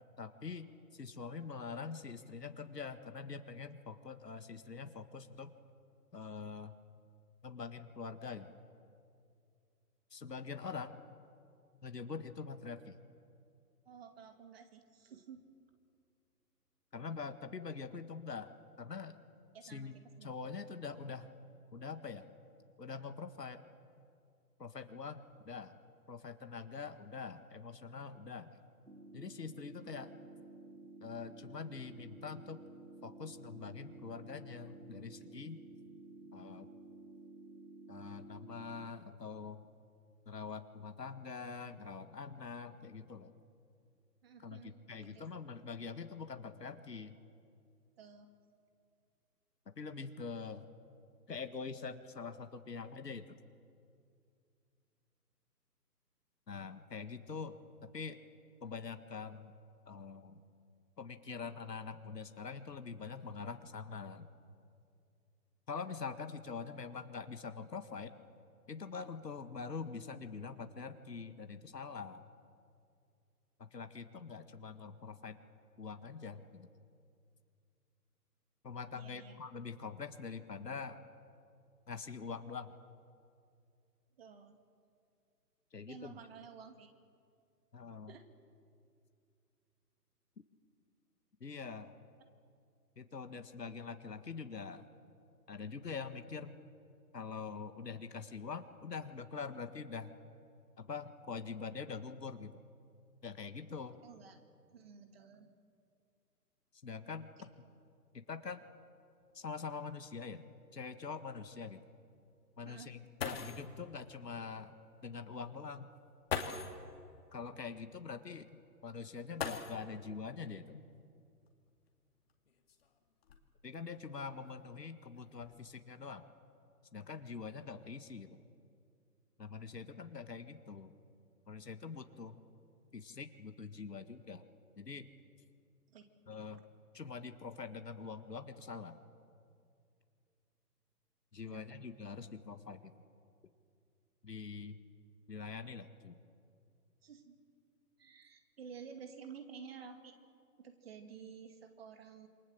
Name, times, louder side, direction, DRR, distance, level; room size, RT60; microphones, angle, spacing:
voice 1, 0.2-5.5 6.1-6.7 7.4-8.5 10.1-11.0 11.8-13.0 16.9-19.2 19.6-19.9 20.2-21.3 21.7-22.3 22.8-23.6 24.6-25.7 26.1-28.5 29.1-30.1 31.0-32.6 33.0-35.6 36.3-36.7 37.9-39.6 40.3-43.3 44.4-47.2 49.7-50.7 51.3-53.3 56.5-57.6 57.9-58.2 58.6-59.5 59.9-60.4 61.0-64.3 65.7-68.1 68.7-72.2 73.6-75.4 75.8-76.7 78.6-81.0 81.9-82.7 85.7-86.2 87.7-88.1 91.4-92.0 93.0-94.8 95.5-96.6 97.1-100.2 100.8-102.5 103.2-104.0 106.8-107.5 108.1-108.6 109.3-110.4 110.7-111.8 112.6-114.7 115.0-115.9 117.3-118.5 118.8-120.9 123.6-126.3 126.9-128.4 129.4-130.9 131.5-132.3 132.9-134.4 134.8-135.1 136.3-136.6 136.9-139.0 141.3-142.9 144.2-144.8 145.3-146.2, left 5 dB, 75° left, 8 dB, 1.8 m, -44 dB
voice 2, 13.9-15.4 19.5-20.3 44.2-44.8 45.0-45.2 48.0-48.3 78.9-79.4 84.2-84.6 85.9-86.9 88.1-88.3 104.0-104.4 104.6-105.5 112.6-112.9 135.9-136.0 141.4-141.6 147.0-147.4 148.0-150.1 150.6-152.3, right 6 dB, 35° right, 7 dB, 2.3 m, -52 dB
sound 1, 28.9-38.9, right 3 dB, 75° right, 5.8 m, -53 dB
sound 2, 109.3-109.4 109.8-109.9 110.5-110.6 112.8-112.9 113.2-113.7 115.0-115.1 116.2-116.8 119.3-120.1 121.5-121.6 122.3-123.7 124.4-124.8 125.2-125.6, left 7 dB, 40° left, 2.3 m, -41 dB
27.5 x 23.5 x 7.7 m, 2.4 s
figure-of-eight pair, 145°, 49 cm